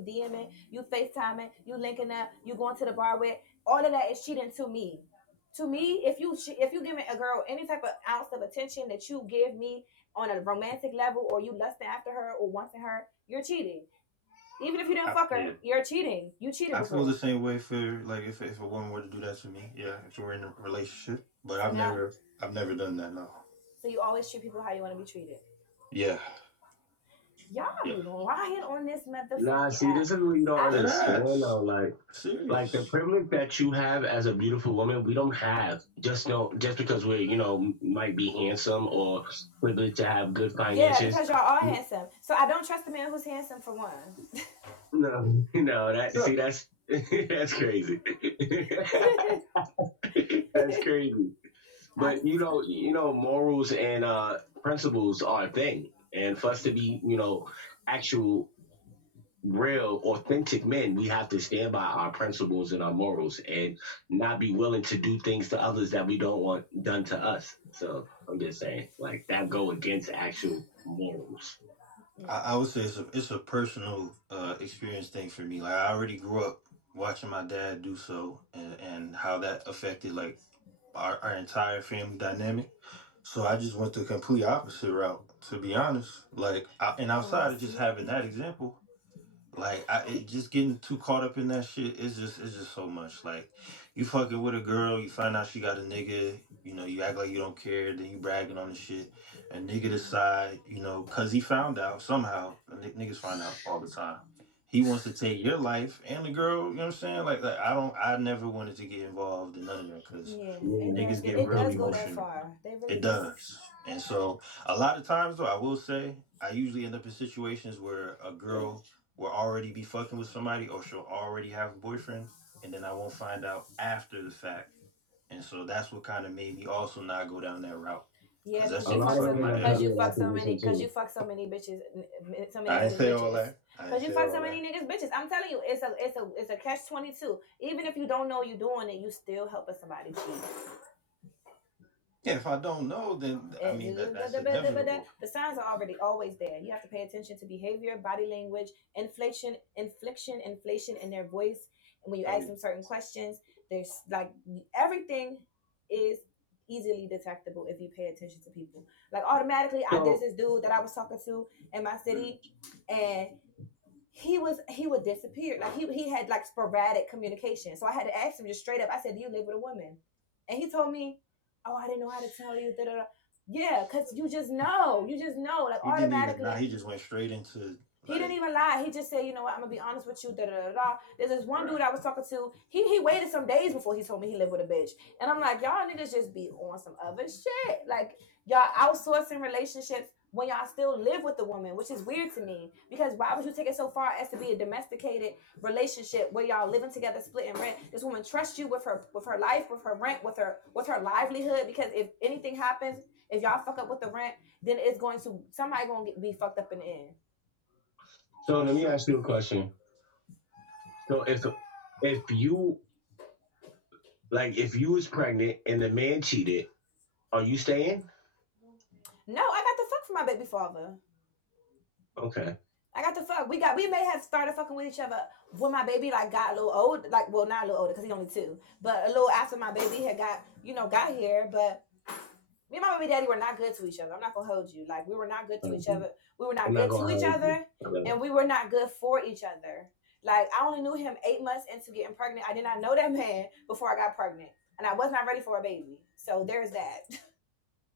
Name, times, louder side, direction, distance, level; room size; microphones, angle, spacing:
voice 1, 0.0-3.4 3.7-5.0 5.5-9.8 10.1-13.8 14.4-17.1 21.6-22.0 23.8-25.4 27.5-30.0 30.6-30.8 40.6-44.8 48.9-49.4 50.6-50.8 52.0-52.2 69.3-69.4 70.4-70.6 71.9-72.3 87.2-87.9 98.2-98.3 99.3-99.9 101.1-101.2 103.2-103.7 109.6-109.8 110.2-113.2 113.6-114.2 118.5-118.7 128.5-129.3 129.6-133.3 133.9-140.9 143.6-148.7 148.9-151.6 152.0-153.3 153.7-155.4 155.9-156.2 156.7-158.8 159.1-161.4 161.7-162.4 162.9-163.4 164.2-170.0 170.5-171.2 171.6-173.1 173.5-176.6 178.1-188.2 188.5-190.0 190.3-203.0 203.3-204.3 204.6-207.1 208.4-208.7 210.5-212.0 213.2-213.3 213.6-213.7 219.3-221.0 222.9-231.8 232.1-232.3 232.7-236.1 236.4-237.6 238.0-239.9 240.2-244.5 244.8-246.0 246.3-247.3, left 6 dB, 65° left, 0.9 m, -31 dB
voice 2, 15.1-15.5 16.7-22.1 22.4-23.4 25.9-26.5 27.4-27.5 27.8-28.0 30.7-31.5 32.1-32.9 46.1-46.3 72.3-76.5 76.9-80.3 80.9-88.8 89.5-104.2 104.7-110.6 110.9-112.2 112.9-118.8 119.2-122.3 122.6-124.6 125.3-128.0 128.6-129.7 132.7-134.5 142.2-145.0 152.3-152.5 162.1-162.3 174.0-174.1 175.8-177.8 178.1-178.3 181.6-181.8 208.6-208.9 218.6-218.8, right 2 dB, 35° right, 0.5 m, -33 dB
voice 3, 29.4-31.9 32.5-41.1 41.6-41.7 44.9-46.6 46.9-49.1 50.1-51.3 52.0-54.4 54.6-55.9 56.1-58.4 59.4-71.5 110.6-112.0 128.9-130.8 159.9-160.2 208.5-209.7 211.1-211.5 212.0-212.7 214.3-216.6 217.3-218.0 222.2-222.5 235.6-236.0 236.6-237.5 237.8-238.1, left 3 dB, 40° left, 0.6 m, -28 dB
2.8 x 2.5 x 3.1 m
omnidirectional pair, 1.8 m